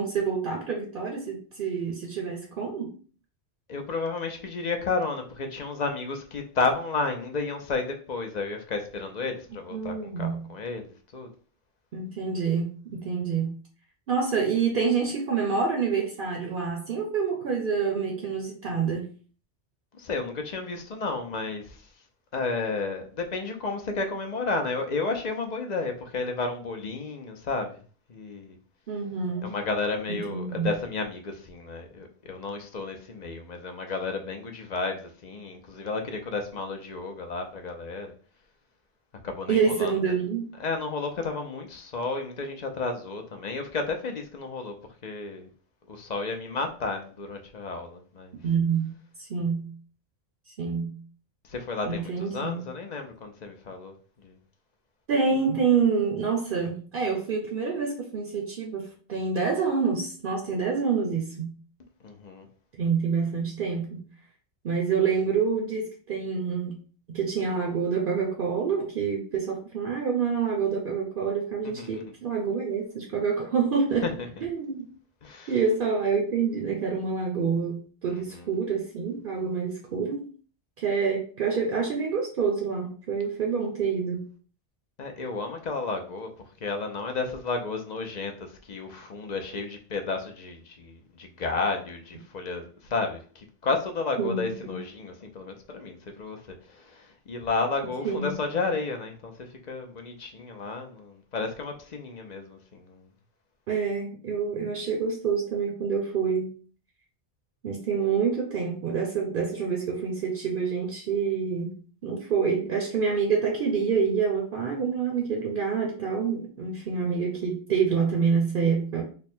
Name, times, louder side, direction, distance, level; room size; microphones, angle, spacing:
voice 1, 0.0-2.9 9.7-10.5 11.9-13.6 14.1-19.1 28.9-29.5 30.1-30.7 39.5-40.5 48.4-49.7 50.6-51.0 51.9-52.6 55.1-61.5 62.8-64.0 64.6-66.8 67.1-74.1 74.4-74.9 75.5-80.3 80.8-84.2 94.2-94.7 98.0-98.3 103.7-106.5 107.6-111.8 112.0-119.0, right 5 dB, 60° right, 0.8 m, -27 dB
voice 2, 3.7-11.3 19.9-21.8 22.3-27.8 28.1-28.6 29.4-38.1 39.2-40.0 40.6-44.7 45.0-45.5 45.9-48.3 51.5-53.9 54.2-54.3 62.0-62.5 71.6-72.0 74.0-74.1 74.4-74.5 75.2-75.5 78.1-78.5 85.0-86.3 86.6-96.4 96.7-99.3 99.7-103.0, left 3 dB, 50° left, 0.7 m, -32 dB
3.3 x 2.1 x 4.3 m
omnidirectional pair, 1.1 m